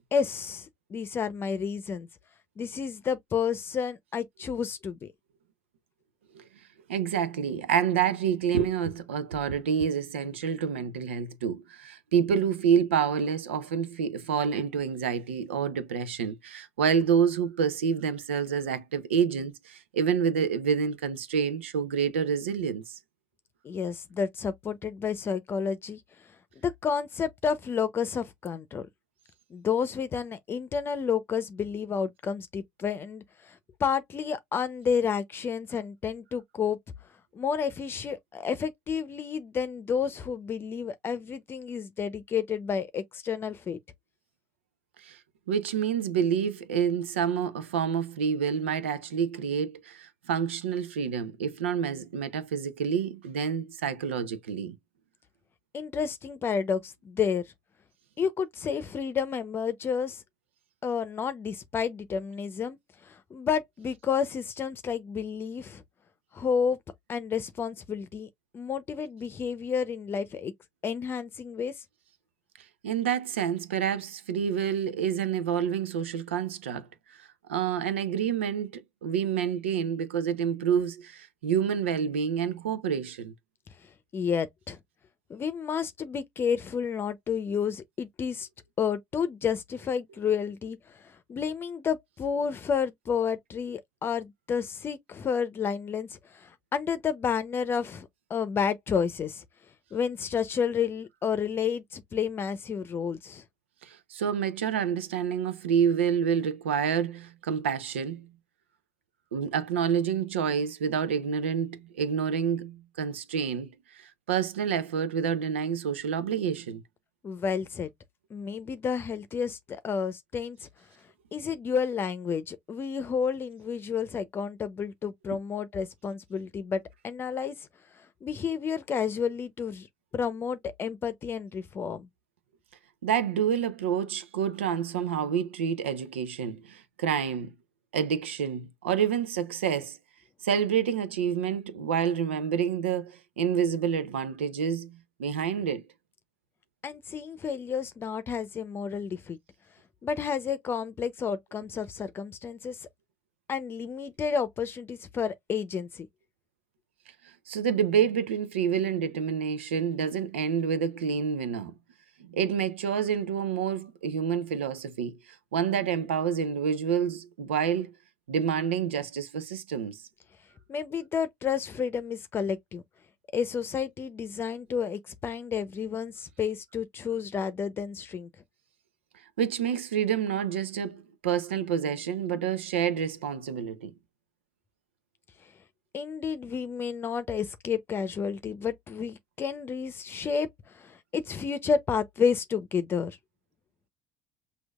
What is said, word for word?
Yes, these are my reasons. This is the person I choose to be. Exactly. And that reclaiming auth- authority is essential to mental health too. People who feel powerless often fe- fall into anxiety or depression, while those who perceive themselves as active agents, even with within constraint, show greater resilience. Yes, that's supported by psychology. The concept of locus of control. Those with an internal locus believe outcomes depend partly on their actions and tend to cope more effici- effectively than those who believe everything is dedicated by external fate. Which means belief in some o- a form of free will might actually create functional freedom, if not mes- metaphysically, then psychologically. Interesting paradox there. You could say freedom emerges uh, not despite determinism, but because systems like belief, hope, and responsibility motivate behavior in life ex- enhancing ways. In that sense, perhaps free will is an evolving social construct, uh, an agreement we maintain because it improves human well being and cooperation. Yet, we must be careful not to use it is uh, to justify cruelty, blaming the poor for poverty or the sick for blindness under the banner of uh, bad choices, when structural rel- or relates play massive roles. So, a mature understanding of free will will require compassion, acknowledging choice without ignorant, ignoring constraint, personal effort without denying social obligation. Well said. Maybe the healthiest uh, stance is a dual language. We hold individuals accountable to promote responsibility but analyze behavior casually to r- promote empathy and reform. That dual approach could transform how we treat education, crime, addiction, or even success, celebrating achievement while remembering the invisible advantages behind it. And seeing failures not as a moral defeat, but as a complex outcomes of circumstances and limited opportunities for agency. So, the debate between free will and determination doesn't end with a clean winner. It matures into a more human philosophy, one that empowers individuals while demanding justice for systems. Maybe the trust freedom is collective, a society designed to expand everyone's space to choose rather than shrink. Which makes freedom not just a personal possession but a shared responsibility. Indeed, we may not escape casualty, but we can reshape its future pathways together.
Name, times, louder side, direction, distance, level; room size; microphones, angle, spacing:
voice 1, 0.1-2.1 2.6-5.1 23.6-26.0 26.6-28.9 29.5-36.8 37.3-43.8 55.7-57.4 58.2-60.2 60.8-62.8 63.0-65.8 66.3-66.8 67.1-68.3 68.5-70.5 70.8-71.7 84.1-84.8 85.3-88.5 88.8-99.4 99.9-103.4 117.2-117.9 118.3-120.7 121.3-127.7 128.2-129.9 130.1-132.1 146.8-149.4 150.0-152.8 153.5-156.1 170.7-172.8 173.3-178.3 185.9-190.5 190.7-193.2, left 6 dB, 35° left, 0.7 m, -30 dB
voice 2, 6.9-23.0 45.0-45.2 45.5-54.8 72.8-83.3 103.8-108.3 109.3-116.8 125.3-125.4 133.0-137.5 137.9-140.0 140.4-145.8 157.5-161.7 162.2-165.2 165.5-167.9 168.3-170.0 179.4-183.9, right 7 dB, 90° right, 0.7 m, -28 dB
6.2 x 2.8 x 2.3 m
hypercardioid pair, 75°, 6 cm